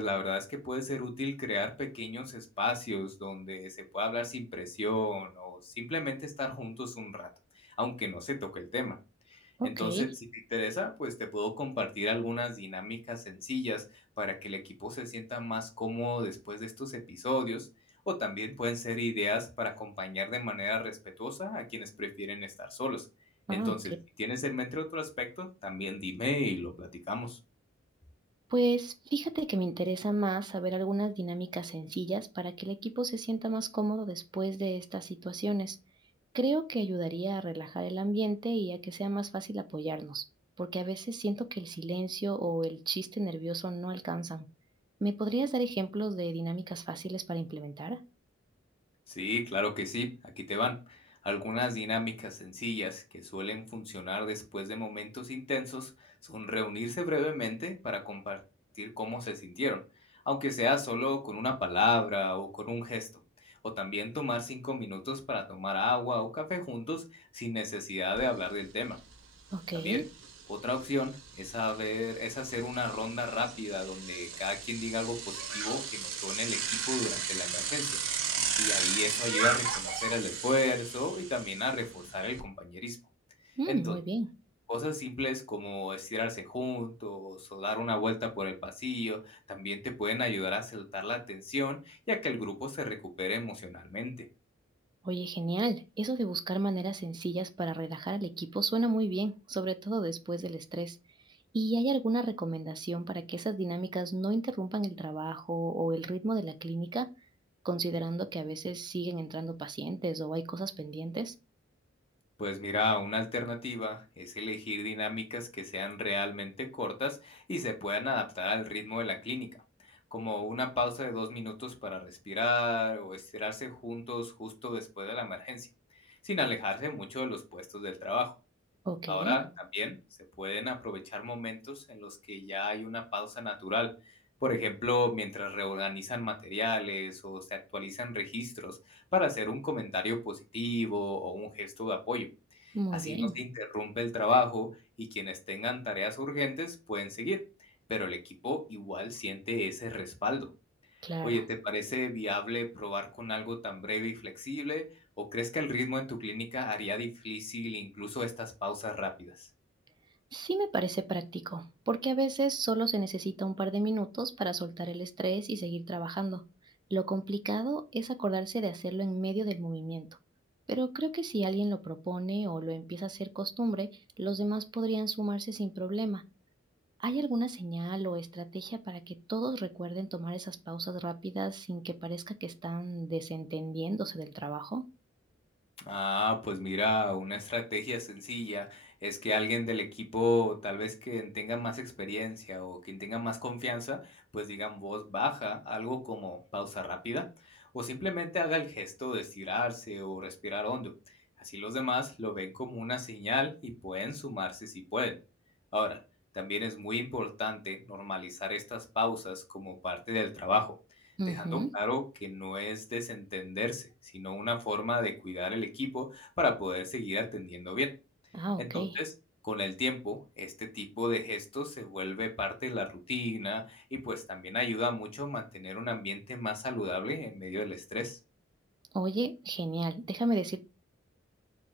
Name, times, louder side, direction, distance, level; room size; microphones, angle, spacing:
voice 1, 0.0-7.3 7.8-9.0 9.3-10.1 10.5-13.8 14.2-17.7 18.1-23.1 23.5-23.9 24.2-27.4 49.1-58.4 58.8-59.8 60.1-63.1 63.4-69.0 69.7-70.0 70.5-78.3 78.6-83.0 83.7-84.0 84.7-94.1 112.4-119.6 119.9-125.7 126.2-128.3 129.1-130.0 130.4-133.9 134.4-142.3 142.6-144.7 145.0-147.4 147.9-150.5 151.2-154.9 155.2-159.5 185.9-200.9 201.4-205.2 205.7-206.0 206.3-210.7 211.3-213.9 214.1-217.9 218.6-219.1 219.4-228.2, left 2 dB, 30° left, 0.7 m, -34 dB
voice 2, 9.6-10.1 23.5-23.7 28.5-35.8 36.3-40.2 40.6-44.5 45.0-48.0 69.5-70.0 83.6-84.3 95.0-101.0 101.5-107.1 107.6-111.3 128.9-129.4 142.7-143.3 151.0-151.4 160.3-166.4 166.9-170.1 170.7-173.9 174.2-176.2 177.0-184.9 211.2-211.7 218.3-219.0 228.9-230.6, right 2 dB, 20° right, 0.3 m, -33 dB
Bicycle, 68.2-68.3 68.6-82.4, right 7 dB, 85° right, 0.7 m, -35 dB
4.3 x 2.0 x 4.2 m
head